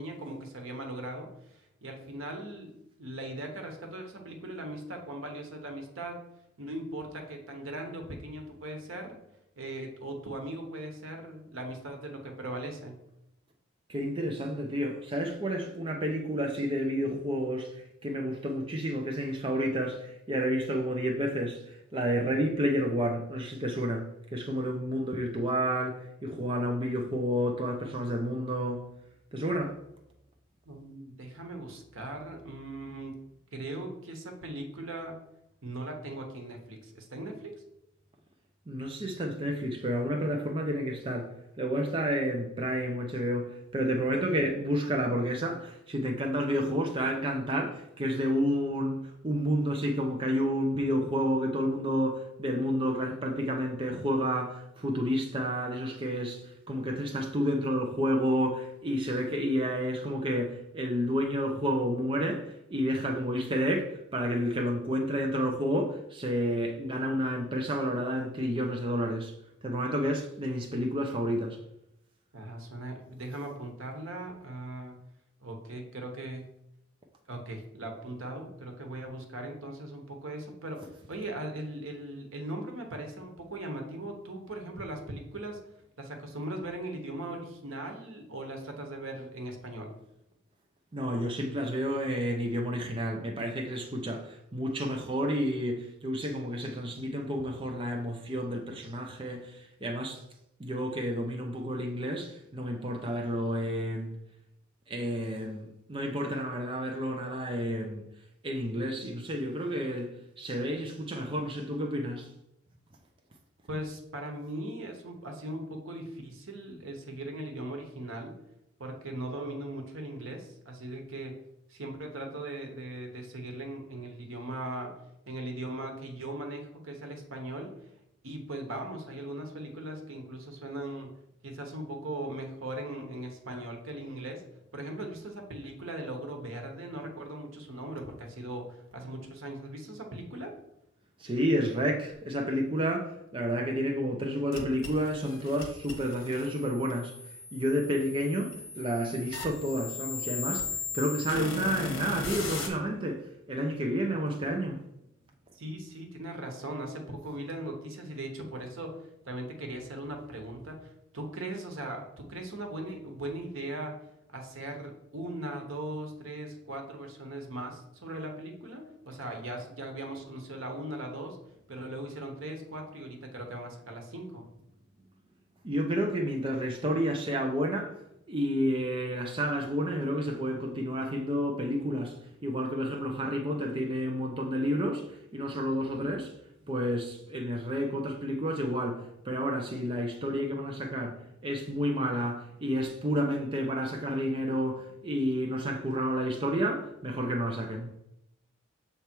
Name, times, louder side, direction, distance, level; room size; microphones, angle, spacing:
voice 1, 0.0-2.7 3.0-6.2 6.6-9.2 9.6-13.0 30.7-33.1 33.5-35.1 35.6-37.5 72.3-75.0 75.4-76.5 77.3-85.6 86.0-89.9 113.7-118.4 118.8-121.4 121.7-124.9 125.3-127.7 128.2-131.1 131.4-134.4 134.7-140.5 155.5-163.9 164.3-171.4 171.7-174.5, right 1 dB, 85° right, 1.1 m, -39 dB
voice 2, 13.9-28.8 29.3-29.7 38.7-41.3 41.6-69.3 69.6-71.6 90.9-100.2 100.6-104.2 104.9-108.1 108.4-112.3 141.2-147.1 147.5-154.8 175.6-178.0 178.3-182.2 182.4-186.3 186.7-197.9, equal, 25° right, 0.6 m, -30 dB
sound 1, 144.5-152.7, left 5 dB, 75° left, 1.3 m, -38 dB
7.1 x 3.4 x 4.5 m
head